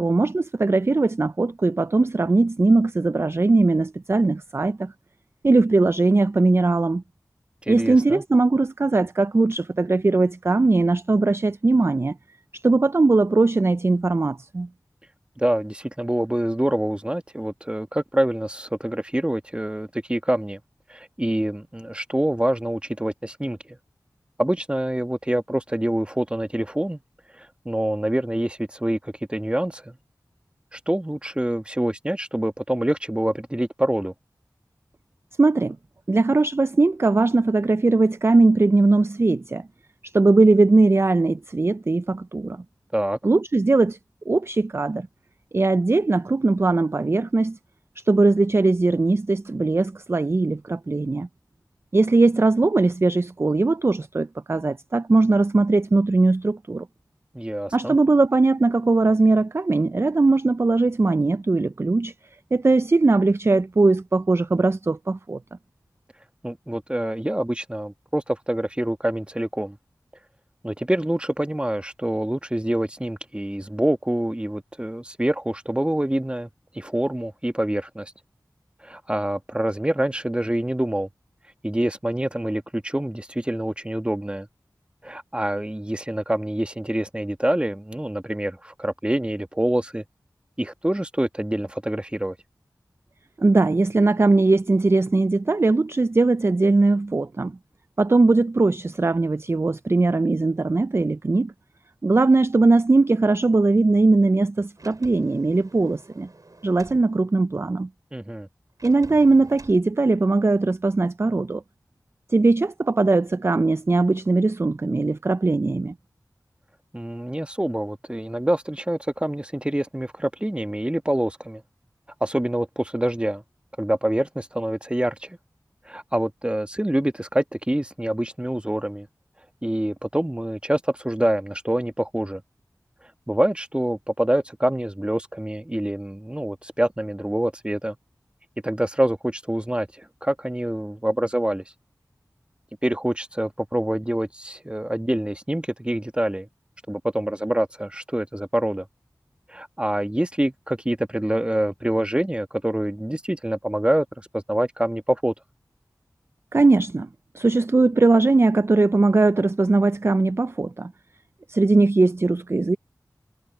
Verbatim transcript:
Можно сфотографировать находку и потом сравнить снимок с изображениями на специальных сайтах или в приложениях по минералам. Если Интересно. интересно, могу рассказать, как лучше фотографировать камни и на что обращать внимание, чтобы потом было проще найти информацию. Да, действительно было бы здорово узнать, вот э, как правильно сфотографировать э, такие камни и м, что важно учитывать на снимке. Обычно э, вот я просто делаю фото на телефон, но, наверное, есть ведь свои какие-то нюансы. Что лучше всего снять, чтобы потом легче было определить породу? Смотри, для хорошего снимка важно фотографировать камень при дневном свете, чтобы были видны реальный цвет и фактура. Так, Лучше сделать общий кадр и отдельно крупным планом поверхность, чтобы различались зернистость, блеск, слои или вкрапления. Если есть разлом или свежий скол, его тоже стоит показать. Так можно рассмотреть внутреннюю структуру. А ясно. чтобы было понятно, какого размера камень, рядом можно положить монету или ключ. Это сильно облегчает поиск похожих образцов по фото. Ну, вот э, я обычно просто фотографирую камень целиком. Но теперь лучше понимаю, что лучше сделать снимки и сбоку, и вот э, сверху, чтобы было видно и форму, и поверхность. А про размер раньше даже и не думал. Идея с монетом или ключом действительно очень удобная. А если на камне есть интересные детали, ну, например, вкрапления или полосы, их тоже стоит отдельно фотографировать? Да, если на камне есть интересные детали, лучше сделать отдельное фото. Потом будет проще сравнивать его с примерами из интернета или книг. Главное, чтобы на снимке хорошо было видно именно место с вкраплениями или полосами, желательно крупным планом. Мгм. Иногда именно такие детали помогают распознать породу. Тебе часто попадаются камни с необычными рисунками или вкраплениями? М, Не особо. Вот э, иногда встречаются камни с интересными вкраплениями или полосками. Особенно вот после дождя, когда поверхность становится ярче. А вот э, сын любит искать такие с необычными узорами. И потом мы часто обсуждаем, на что они похожи. Бывает, что попадаются камни с блесками или м, ну, вот, с пятнами другого цвета. И тогда сразу хочется узнать, как они э, образовались. Теперь хочется попробовать делать э, отдельные снимки таких деталей, чтобы потом разобраться, что это за порода. А есть ли какие-то предло- э, приложения, которые действительно помогают распознавать камни по фото? Конечно. Существуют приложения, которые помогают распознавать камни по фото. Среди них есть и русскоязычные,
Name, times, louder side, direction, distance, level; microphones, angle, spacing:
voice 1, 0.0-4.9 5.4-7.0 7.7-12.2 12.5-14.7 35.4-35.8 36.1-39.7 40.0-42.6 43.2-44.0 44.3-45.1 45.5-47.6 48.0-51.3 51.9-56.9 57.7-62.1 62.5-65.4 93.4-97.6 98.0-101.5 102.0-106.3 106.6-107.9 108.8-111.6 112.3-115.9 156.5-157.1 157.3-160.9 161.5-162.8, right 3 dB, 35° right, 0.4 m, -20 dB
voice 2, 7.6-8.2 15.4-20.6 20.9-23.8 24.4-27.0 27.4-30.0 30.7-34.1 42.9-43.2 57.3-58.0 66.4-69.8 70.6-76.5 76.7-78.1 78.8-81.1 81.6-84.5 85.0-90.0 90.6-92.4 108.1-108.5 116.9-121.6 122.2-123.4 123.8-125.4 125.8-129.1 129.6-132.4 133.3-138.0 138.6-141.6 142.8-146.5 146.9-148.9 149.5-155.3, right 1 dB, 15° right, 1.4 m, -26 dB
Sliding door, 104.7-107.0 108.8-109.8, right 2 dB, 55° right, 4.6 m, -47 dB
wide cardioid pair, 45°, 7 cm